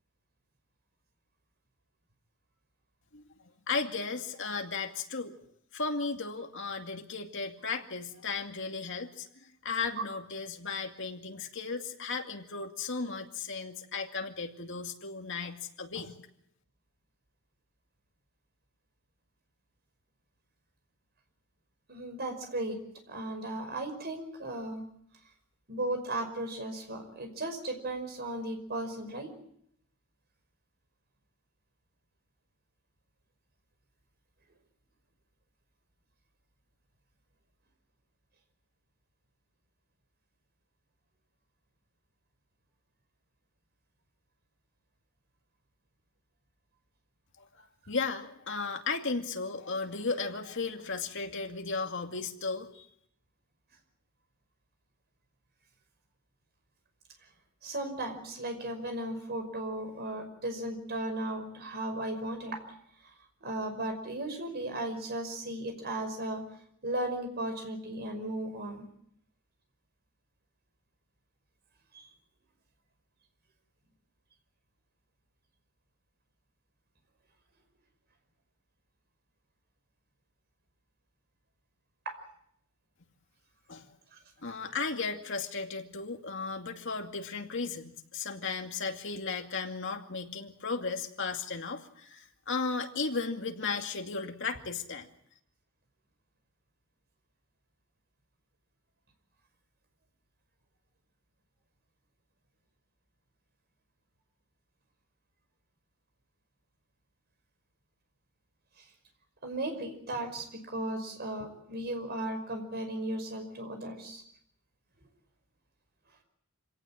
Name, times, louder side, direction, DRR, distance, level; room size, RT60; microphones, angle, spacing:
voice 1, 3.7-5.3 5.7-9.3 9.6-16.1 47.6-52.9 83.7-83.9 84.4-95.1, left 4 dB, 60° left, 4 dB, 2.4 m, -35 dB
voice 2, 21.9-22.8 23.1-24.8 25.7-29.3 57.6-62.6 63.4-66.4 66.8-68.9 71.9-72.1 82.1-82.2 84.1-84.2 109.4-114.2, right 1 dB, 50° right, 6 dB, 5.4 m, -36 dB
26.5 x 17.5 x 8.8 m, 0.71 s
head